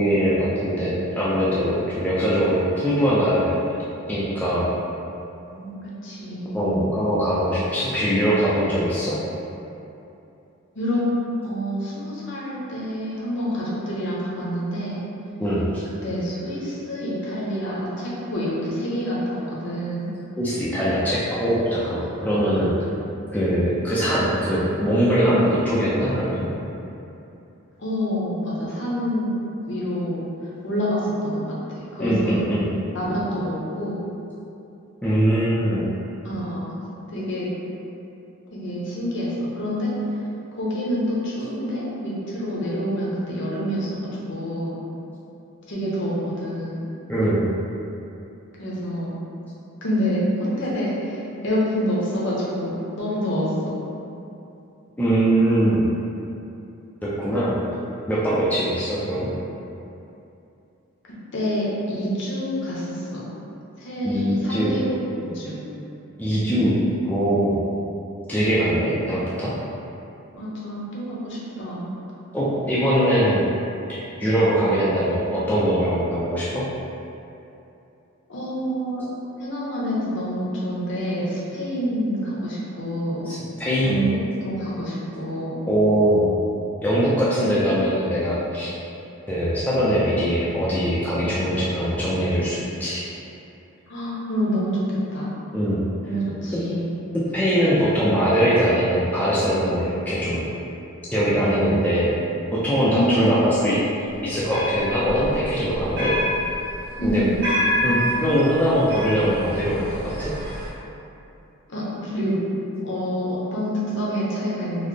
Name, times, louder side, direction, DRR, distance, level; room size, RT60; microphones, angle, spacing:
voice 1, 0.0-3.5 4.1-4.7 6.5-9.1 15.4-15.8 20.4-22.8 23.3-26.5 32.0-32.7 35.0-35.8 47.1-47.4 55.0-55.9 57.0-57.6 58.1-59.3 64.0-64.7 66.2-66.8 67.0-67.6 68.3-69.5 72.3-73.4 73.9-76.6 83.3-84.0 85.7-86.3 86.8-88.7 89.3-93.0 95.5-95.8 97.3-100.5 101.1-102.2 102.6-103.8 104.2-106.1 107.0-107.2 107.8-110.3, equal, 10° left, -9 dB, 0.3 m, -21 dB
voice 2, 5.3-5.8 6.0-6.9 10.7-11.0 11.4-15.0 16.0-20.1 27.8-29.4 29.7-30.2 30.4-32.4 32.9-34.0 36.2-36.7 37.1-37.5 38.5-39.9 40.6-44.8 45.7-46.8 48.6-49.1 49.8-53.7 61.3-63.3 63.8-65.6 70.3-71.9 78.3-79.1 79.4-83.2 83.8-85.6 93.9-95.3 96.0-96.9 102.8-103.5 107.0-107.3 111.7-112.4 112.8-114.9, equal, 60° left, -7 dB, 0.8 m, -27 dB
sound 1, 104.1-110.7, equal, 50° right, 0.9 m, -28 dB
3.9 x 2.0 x 3.2 m, 2.8 s
head